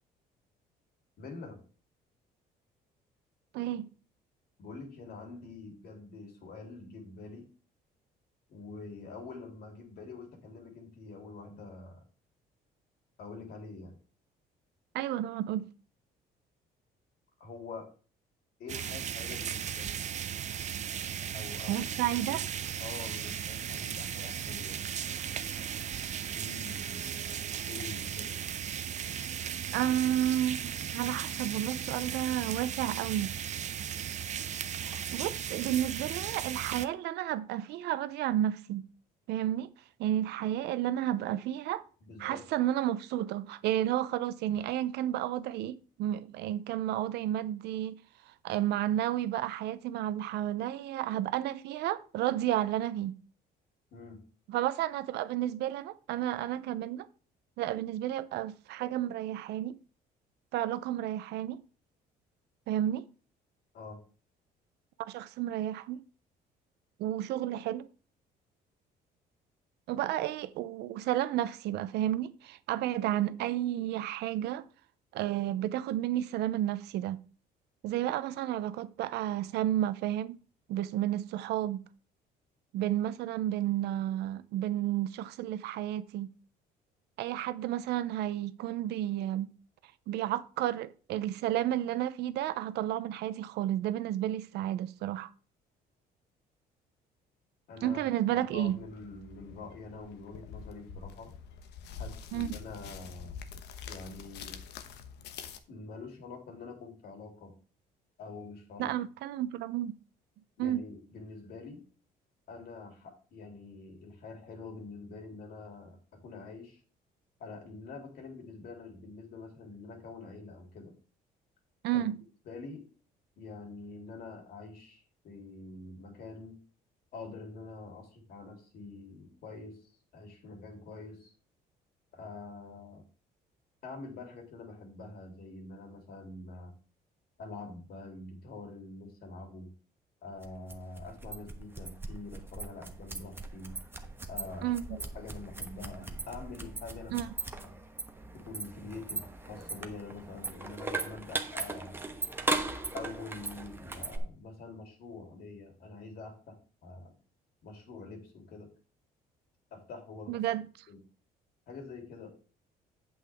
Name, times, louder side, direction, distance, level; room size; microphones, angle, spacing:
voice 1, 1.2-1.6 4.6-7.4 8.5-12.0 13.2-13.9 17.4-17.9 18.6-20.0 21.3-22.4 22.8-24.8 26.2-27.1 27.7-28.3 42.0-42.4 44.5-44.6 53.9-54.2 63.7-64.0 97.7-101.3 102.0-103.3 103.8-104.6 105.7-107.5 108.2-109.0 110.6-111.8 112.5-116.8 117.4-120.9 121.9-122.0 122.4-122.8 123.4-126.5 127.1-129.8 130.1-131.3 132.1-133.0 133.8-136.7 137.4-139.7 140.2-143.8 144.3-147.2 147.6-147.8 148.3-152.0 152.9-156.6 156.8-157.1 157.6-158.7 159.7-160.3 160.9-161.0 161.7-162.3, left 3 dB, 65° left, 3.4 m, -45 dB
voice 2, 3.5-3.9 14.9-15.7 21.7-22.4 29.7-33.3 34.8-38.8 39.3-39.7 40.0-41.8 42.2-48.0 48.4-53.1 54.5-57.1 57.6-59.8 60.5-61.6 62.7-63.0 65.1-66.0 67.0-67.9 69.9-74.6 75.1-77.2 77.8-80.4 80.7-81.8 82.7-86.3 87.2-89.5 90.1-95.3 97.8-98.8 102.3-102.5 108.8-110.0 110.6-110.8 121.8-122.2 144.6-145.0 147.1-147.3 160.3-160.9, right 12 dB, 80° right, 0.7 m, -31 dB
sound 1, 18.7-36.9, right 9 dB, 45° right, 0.7 m, -36 dB
sound 2, 98.6-105.6, left 6 dB, 80° left, 1.1 m, -46 dB
sound 3, 140.4-154.2, right 3 dB, 15° right, 1.2 m, -38 dB
8.4 x 8.1 x 3.5 m
cardioid pair, 110°, 17 cm